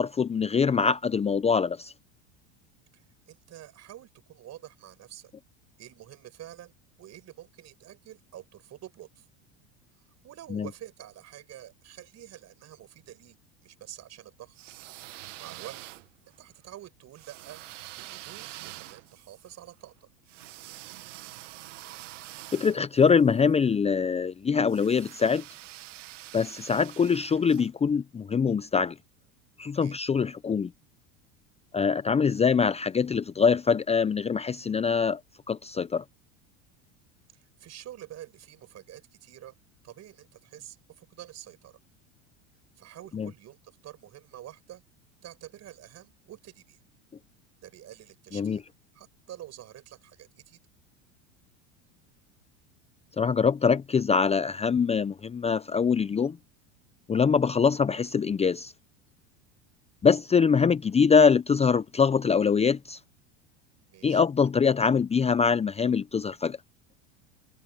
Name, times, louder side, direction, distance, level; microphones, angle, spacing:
voice 1, 0.0-1.9 10.5-10.7 22.5-25.4 26.3-28.9 29.6-30.7 31.7-35.2 35.5-36.0 43.1-43.3 48.3-48.6 53.2-56.4 57.1-58.7 60.0-63.0 64.0-66.6, left 6 dB, 15° left, 0.7 m, -23 dB
voice 2, 2.9-5.3 5.8-6.7 7.0-9.3 10.2-13.4 13.6-14.6 15.3-15.8 16.3-17.6 18.0-20.1 29.7-30.0 37.3-39.6 39.8-41.8 42.8-44.8 45.2-46.8 47.6-48.6 48.9-50.6 63.9-64.2, right 12 dB, 45° right, 7.1 m, -47 dB
sound 1, 14.5-16.4 17.1-23.5 24.7-27.7, right 16 dB, 85° right, 1.9 m, -46 dB
supercardioid pair, 100°, 36 cm